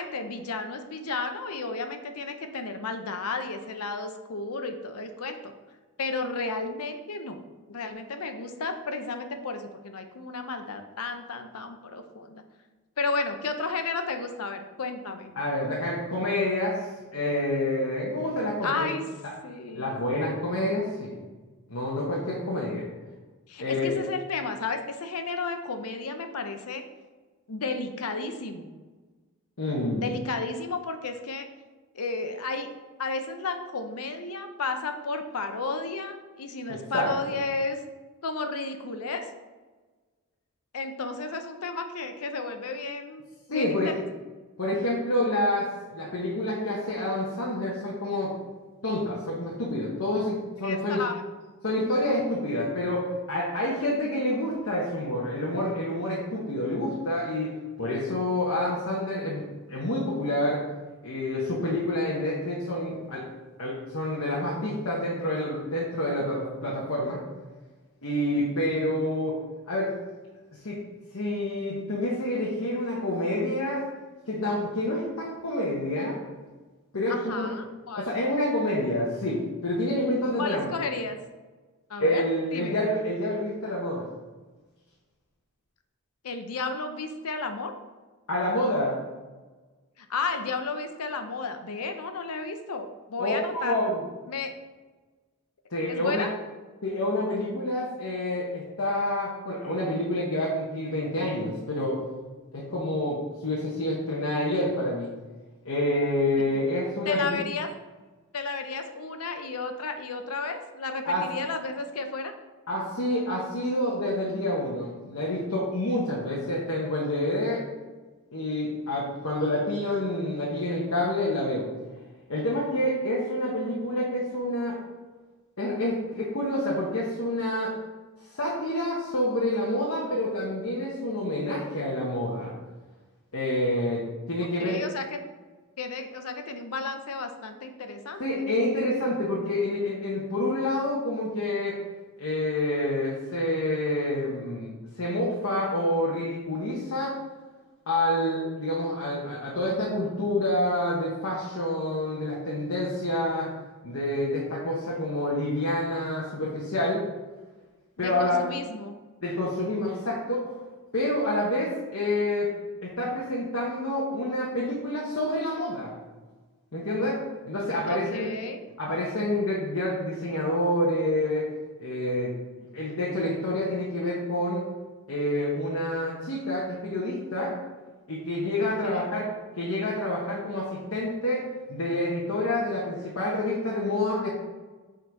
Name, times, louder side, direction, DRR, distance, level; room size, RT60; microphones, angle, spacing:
voice 1, 0.0-5.4 6.0-7.4 7.7-12.4 13.0-15.3 18.6-19.1 19.4-20.0 23.5-26.8 27.5-28.7 29.9-31.5 31.9-32.7 33.0-37.8 38.2-39.3 40.7-43.2 43.5-43.9 50.6-51.2 77.1-78.2 80.4-81.2 81.9-82.8 86.2-87.7 90.0-93.9 94.3-94.5 95.9-96.3 107.0-107.7 108.3-112.3 134.6-135.2 135.8-138.5 158.0-158.9 167.9-168.6 178.8-179.1, left 3 dB, 90° left, 7 dB, 0.7 m, -33 dB
voice 2, 15.4-18.9 19.7-21.2 21.7-22.8 23.6-24.0 29.6-30.1 36.7-37.4 43.5-43.9 44.6-48.3 48.8-51.0 51.6-60.6 61.0-63.2 63.6-67.2 68.0-69.4 69.7-69.9 70.6-70.8 71.1-73.9 74.3-76.2 76.9-77.5 78.0-80.7 82.0-84.1 88.3-89.0 93.2-94.0 95.7-96.3 96.8-102.0 102.5-105.1 105.6-107.4 111.0-111.3 112.7-117.6 118.3-121.7 122.3-124.8 125.6-127.7 128.3-132.5 133.3-134.8 138.2-141.8 142.2-144.7 145.0-147.2 147.9-153.5 153.8-157.0 158.0-158.4 159.2-160.5 160.9-162.5 162.8-165.9 166.7-168.3 168.8-171.5 171.8-172.3 172.7-174.6 175.1-177.6 178.1-184.3, left 1 dB, 65° left, -4 dB, 1.2 m, -28 dB
7.7 x 3.9 x 4.7 m, 1.3 s
head